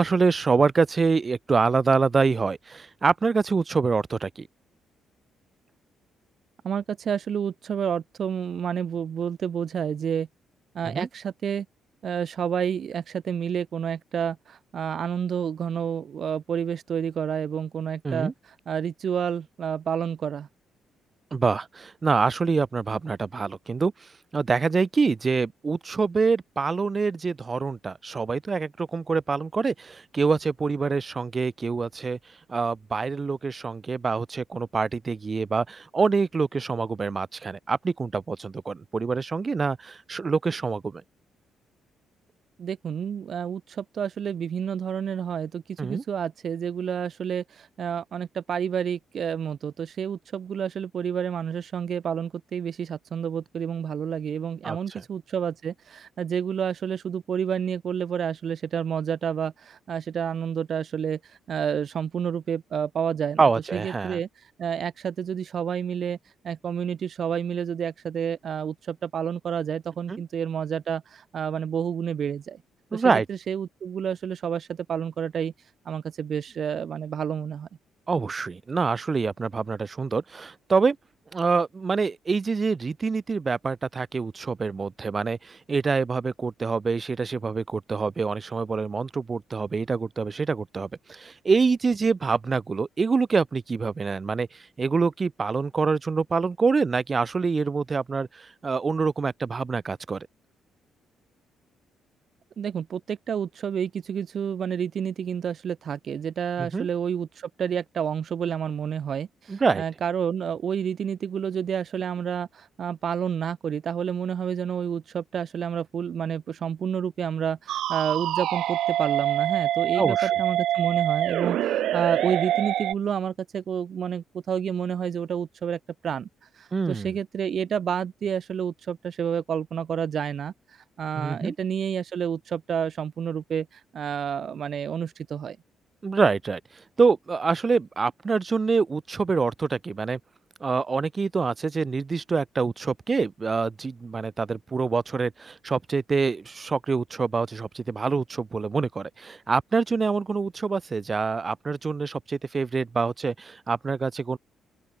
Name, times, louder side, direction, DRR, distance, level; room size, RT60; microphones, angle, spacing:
voice 1, 0.0-4.5 10.9-11.1 18.0-18.3 21.3-23.9 24.3-32.2 32.5-41.0 45.8-46.0 54.6-54.8 63.4-64.2 70.1-70.2 72.9-73.3 78.1-81.0 81.3-100.3 106.6-106.9 109.5-109.8 120.0-120.3 126.7-127.2 131.2-131.5 136.0-136.6 137.0-140.2 140.6-154.4, right 4 dB, 35° right, 2.4 m, -25 dB
voice 2, 6.6-10.3 10.7-11.6 12.0-20.5 42.6-72.6 72.9-77.7 102.6-135.6, right 8 dB, 55° right, 1.4 m, -29 dB
sound 1, 117.7-122.9, right 13 dB, 80° right, 1.5 m, -25 dB
open air
cardioid pair, 90°, 0 cm